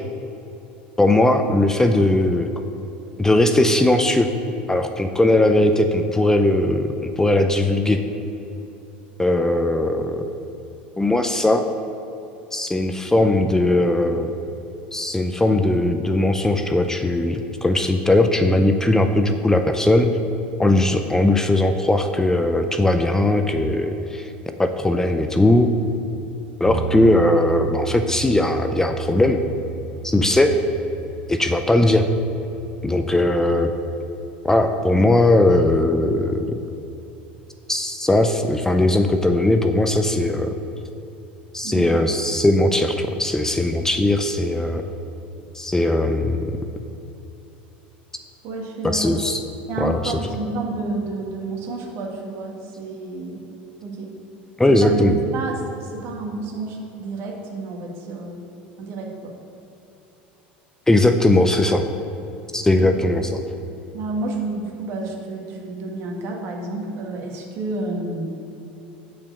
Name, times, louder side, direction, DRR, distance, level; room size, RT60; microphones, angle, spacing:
voice 1, 1.0-2.5 3.2-4.3 4.7-8.0 9.2-10.2 11.0-11.7 12.5-14.3 14.9-20.1 20.6-24.3 24.6-25.7 26.6-29.4 30.0-30.5 31.3-32.1 32.8-33.7 34.4-36.6 37.7-40.5 41.5-44.8 45.5-46.5 48.8-49.4 49.8-50.1 54.6-55.1 60.9-61.8 62.5-63.4, left 1 dB, 10° left, 7 dB, 0.5 m, -19 dB
sound 1, 26.6-36.7, right 8 dB, 75° right, 1.3 m, -35 dB
voice 2, 41.6-42.0 48.4-49.2 49.7-53.4 53.8-54.1 54.7-58.4 58.8-59.3 62.8-63.1 63.9-68.3, right 3 dB, 60° right, 0 dB, 1.8 m, -30 dB
6.8 x 5.8 x 6.3 m, 3.0 s
hypercardioid pair, 90°, 5 cm